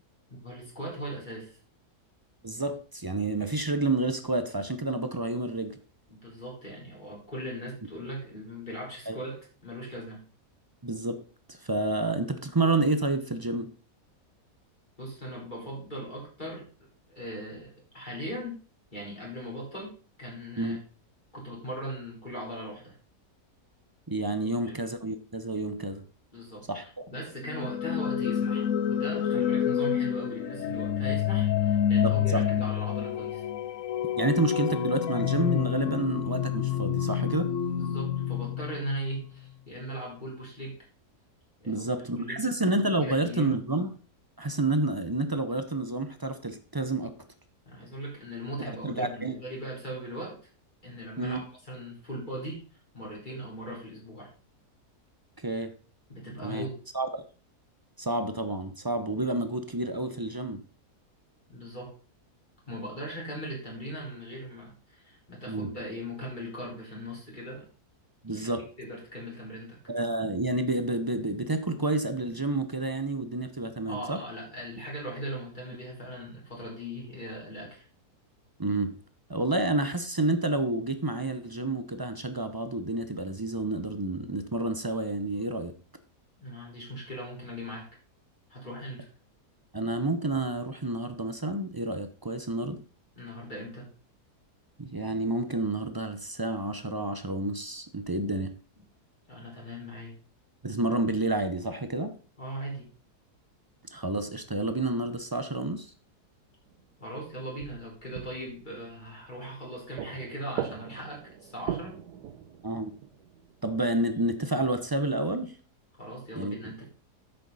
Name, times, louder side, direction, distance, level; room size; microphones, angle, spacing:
voice 1, 0.3-1.6 6.1-10.2 15.0-18.6 18.9-20.8 21.3-22.9 24.6-24.8 26.3-33.4 37.8-40.8 41.6-41.9 42.1-42.4 43.0-43.5 47.6-50.4 50.8-52.6 52.9-54.3 56.1-56.7 61.5-61.9 62.7-67.6 68.3-69.8 73.9-77.9 86.4-87.9 88.5-89.1 93.2-93.9 99.3-100.1 102.4-102.9 107.0-112.0 116.0-116.9, equal, 30° left, 4.3 m, -39 dB
voice 2, 2.4-5.8 9.1-9.2 10.8-11.2 11.5-13.7 20.6-20.8 24.1-26.0 26.7-26.8 32.0-32.4 34.2-37.5 41.7-43.9 44.4-47.1 48.8-49.4 51.2-51.5 55.4-55.7 56.4-56.7 56.9-57.2 58.0-60.6 65.5-65.7 68.2-68.7 69.9-74.2 78.6-78.9 79.3-85.7 89.7-92.8 94.8-98.6 100.6-102.1 103.9-105.9 112.6-112.9 113.6-115.5 116.4-116.5, right 2 dB, 25° right, 0.4 m, -29 dB
sound 1, 27.4-39.3, left 10 dB, 65° left, 1.0 m, -28 dB
sound 2, 106.7-107.1 107.6-109.7 110.0-114.3 114.7-114.8, right 9 dB, 85° right, 1.4 m, -40 dB
10.0 x 7.9 x 4.1 m
omnidirectional pair, 1.7 m